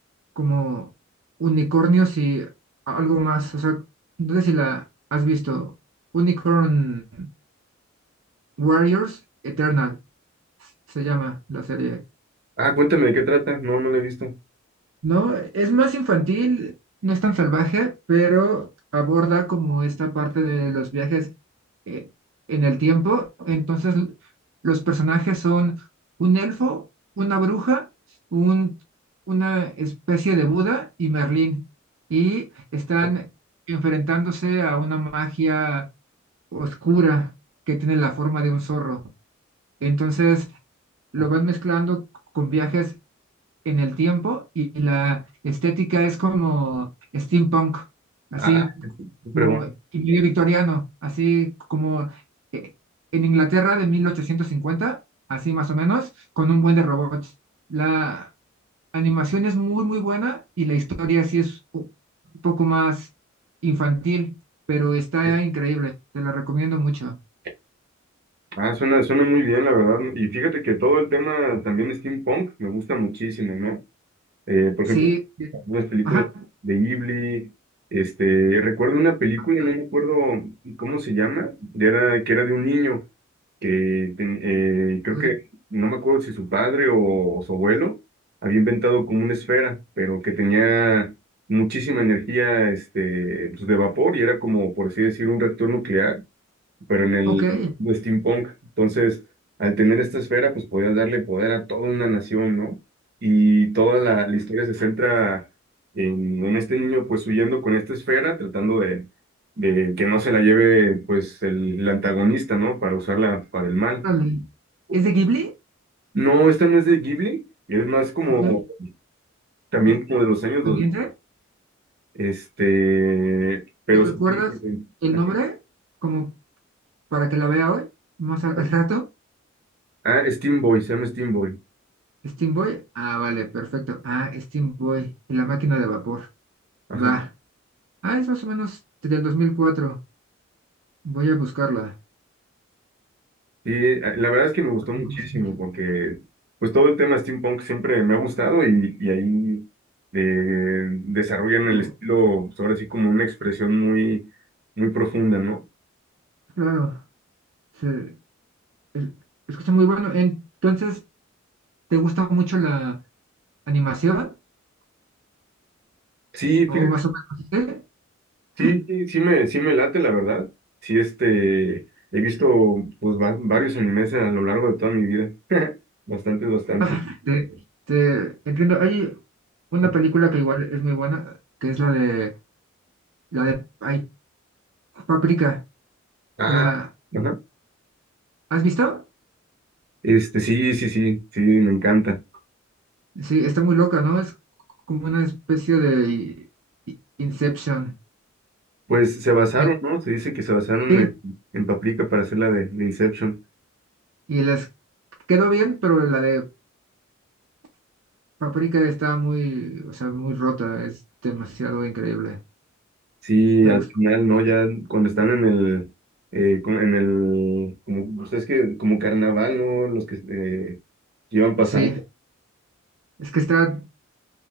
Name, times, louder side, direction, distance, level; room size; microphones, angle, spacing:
voice 1, 0.4-0.9 1.4-2.5 2.9-3.8 4.2-4.8 5.1-5.7 6.1-7.3 8.6-9.2 9.4-10.0 10.9-12.0 15.0-16.7 17.0-21.3 21.9-22.1 22.5-24.1 24.6-25.8 26.2-26.8 27.2-27.9 28.3-28.7 29.3-31.6 32.1-32.5 32.7-33.3 33.7-35.9 36.5-37.3 37.7-39.0 39.8-40.5 41.1-42.0 42.3-42.9 43.7-47.8 48.3-48.7 49.3-49.7 49.9-52.2 52.5-52.7 53.1-55.0 55.3-56.1 56.4-57.3 57.7-58.3 58.9-61.9 62.4-63.1 63.6-64.3 64.7-67.2 74.9-75.5 76.1-76.3 79.6-79.7 85.1-85.3 97.3-97.7 114.0-114.4 114.9-115.5 118.3-118.5 119.9-120.0 120.6-121.1 123.9-124.5 125.0-125.6 126.0-126.3 127.1-127.9 128.2-129.1 132.2-136.3 136.9-137.3 138.0-138.8 139.0-140.0 141.0-141.9 144.9-145.5 151.7-151.9 156.6-157.0 157.8-158.1 158.9-159.1 159.5-161.0 161.9-163.0 163.7-164.3 166.7-167.1 167.4-167.8 168.6-168.7 176.8-177.6 177.9-179.2 179.7-182.3 183.3-184.1 185.1-185.6 186.5-186.9 187.1-187.2 188.5-189.0 193.2-194.3 194.9-196.4 196.9-197.9 199.5-199.7 200.9-201.1 204.3-204.7 205.3-206.5 208.4-212.4 213.6-213.8 221.7-221.9 223.2-223.9, right 4 dB, 75° right, 0.5 m, -22 dB
voice 2, 12.6-14.3 48.4-48.6 49.4-49.7 68.6-73.8 74.5-75.1 75.7-76.2 76.6-77.5 77.9-83.0 83.6-85.4 85.7-87.9 88.4-91.1 91.5-96.2 96.9-97.4 97.8-98.5 98.8-99.2 99.6-102.8 103.2-105.4 106.0-109.0 109.6-114.0 116.1-118.6 119.7-120.8 122.2-124.8 128.6-128.7 130.0-131.6 136.9-137.2 143.6-146.2 146.6-149.6 150.1-154.2 154.8-155.6 166.3-166.9 168.6-170.5 170.8-171.8 172.1-175.7 176.1-177.0 186.4-186.7 187.1-187.4 190.0-192.2 198.9-201.1 201.5-203.4 213.2-215.9 216.3-220.7 221.3-221.9, right 2 dB, 55° right, 0.8 m, -21 dB
3.5 x 2.6 x 2.3 m
head